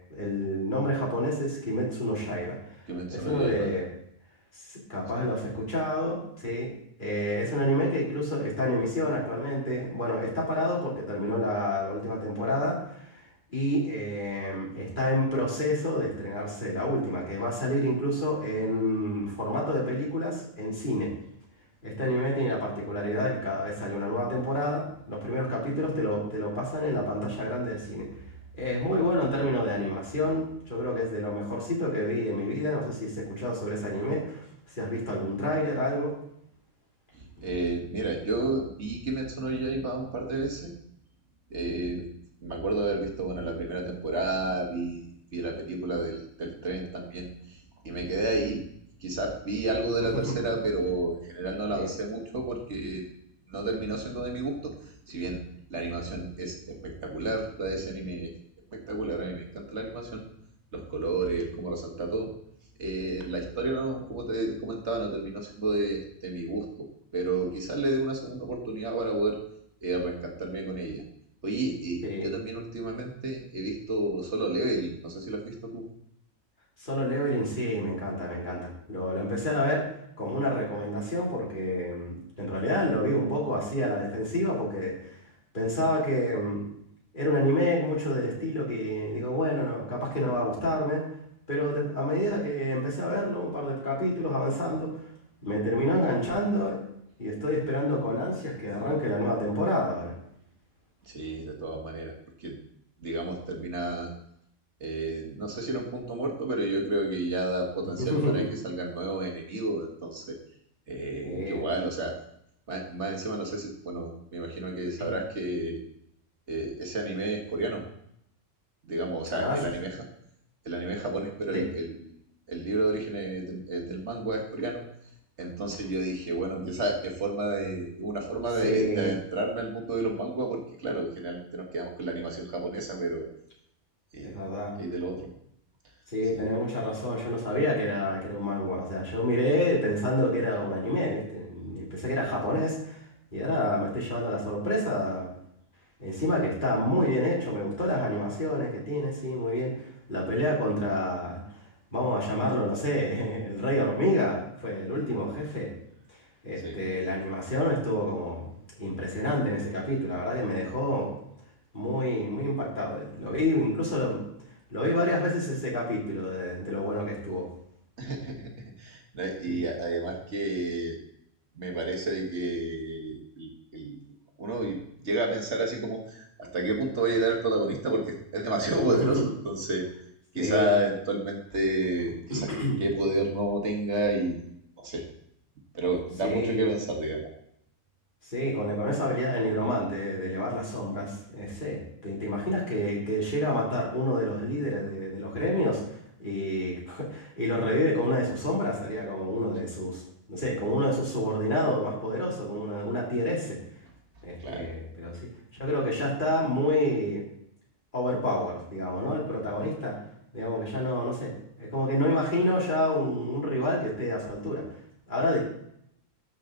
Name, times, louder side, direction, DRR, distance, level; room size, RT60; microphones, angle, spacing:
voice 1, 0.1-2.6 3.1-3.9 4.7-6.7 7.0-13.2 13.5-21.1 21.8-28.1 28.5-34.4 34.8-36.1 50.0-50.4 51.7-51.9 72.0-72.3 76.8-79.8 80.2-85.2 85.5-86.6 87.1-91.0 91.5-95.1 95.4-96.8 97.2-100.1 107.8-108.5 111.2-111.7 115.0-115.1 119.3-119.6 121.5-121.7 128.6-129.1 134.2-134.7 136.1-143.0 143.3-145.3 146.0-151.4 151.9-155.7 156.4-158.5 158.8-161.1 161.7-164.2 164.7-167.5 169.5-169.6 178.8-179.2 180.3-180.7 182.3-182.8 186.2-186.7 188.2-200.0 200.3-203.6 204.2-207.2 207.9-210.0 210.3-211.3 211.6-214.6 215.1-215.4, left 1 dB, 35° left, -4 dB, 3.2 m, -28 dB
voice 2, 2.9-3.7 37.1-40.7 41.5-42.1 42.4-45.1 45.3-47.6 47.8-48.6 49.0-53.0 53.5-55.4 55.7-58.3 58.7-60.2 60.7-62.3 62.8-66.9 67.1-69.4 69.8-71.0 71.4-75.8 101.1-102.1 102.4-102.6 103.0-104.1 104.8-110.4 110.9-112.1 112.7-115.8 116.5-117.8 118.8-120.0 120.7-122.0 122.5-124.8 125.4-133.3 134.1-134.4 134.8-135.3 136.3-136.4 156.6-156.8 168.0-168.5 168.8-171.0 171.6-174.0 174.4-179.9 180.3-182.5 182.8-184.4 184.8-185.0 185.7-187.3 204.4-204.7, right 2 dB, 55° right, 2 dB, 1.9 m, -31 dB
13.0 x 5.8 x 3.9 m, 0.72 s
omnidirectional pair, 1.5 m